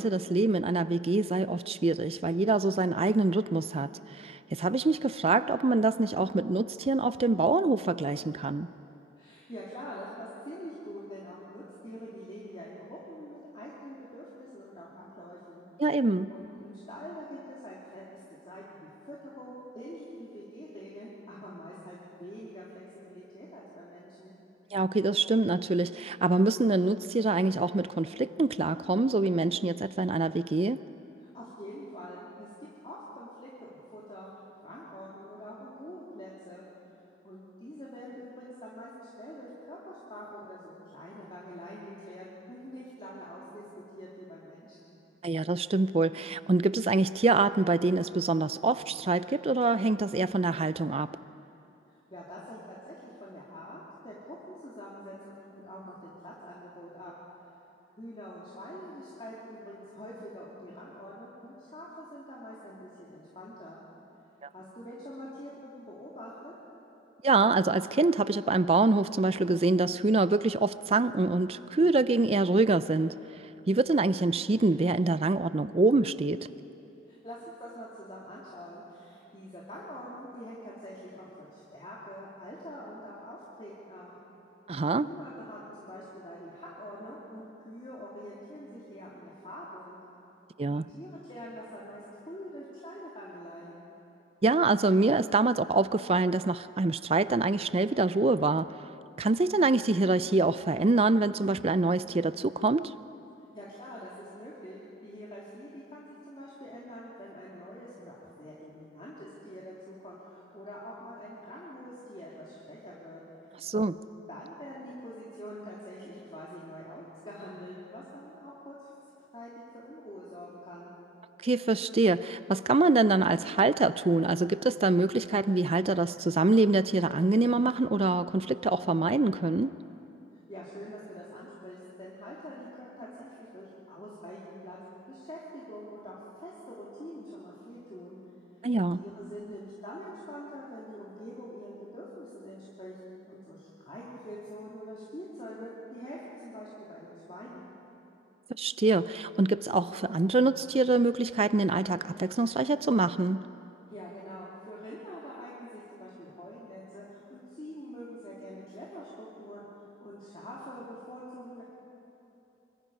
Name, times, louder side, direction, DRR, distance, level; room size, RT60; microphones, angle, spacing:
voice 1, 0.0-8.7 15.8-16.3 24.7-30.8 45.2-51.1 67.2-73.2 73.7-76.5 84.7-85.1 90.6-90.9 94.4-98.9 99.2-102.9 113.6-113.9 121.4-129.7 138.6-139.0 148.6-153.4, right 3 dB, 35° right, 15 dB, 0.4 m, -25 dB
voice 2, 9.2-15.6 16.3-18.1 18.4-24.4 31.2-36.6 36.9-45.0 51.9-57.1 58.0-63.8 64.5-66.5 77.1-84.2 85.0-90.0 90.7-93.8 103.5-114.0 114.3-118.9 119.3-120.9 130.3-134.8 135.1-138.2 138.9-143.0 143.3-147.7 153.9-161.6, equal, 30° left, -6 dB, 2.8 m, -45 dB
25.5 x 24.5 x 5.5 m, 3.0 s
head